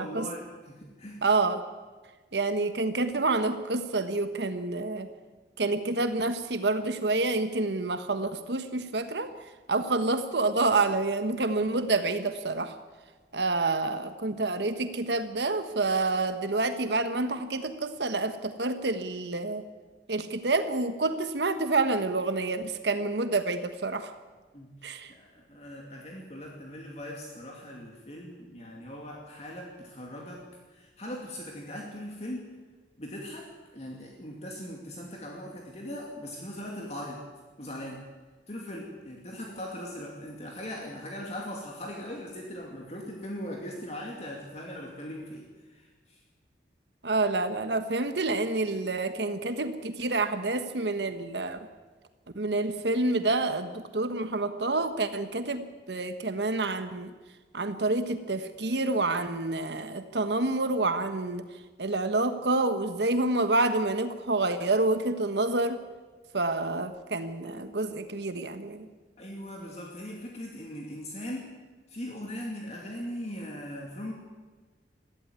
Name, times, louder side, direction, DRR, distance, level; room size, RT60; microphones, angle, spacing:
voice 1, 0.0-1.2 24.5-24.7 25.1-30.4 30.7-32.4 33.0-37.2 37.6-38.0 38.5-46.2 69.2-71.4 71.9-74.1, equal, 40° left, 0 dB, 2.5 m, -40 dB
voice 2, 1.2-1.6 2.3-5.1 5.6-9.3 9.7-12.8 13.3-19.7 20.1-24.1 24.8-25.1 47.0-51.6 52.3-57.1 57.5-61.5 61.8-65.8 66.3-68.9, right 2 dB, 80° right, 9 dB, 1.2 m, -28 dB
21.0 x 15.0 x 9.5 m, 1.3 s
head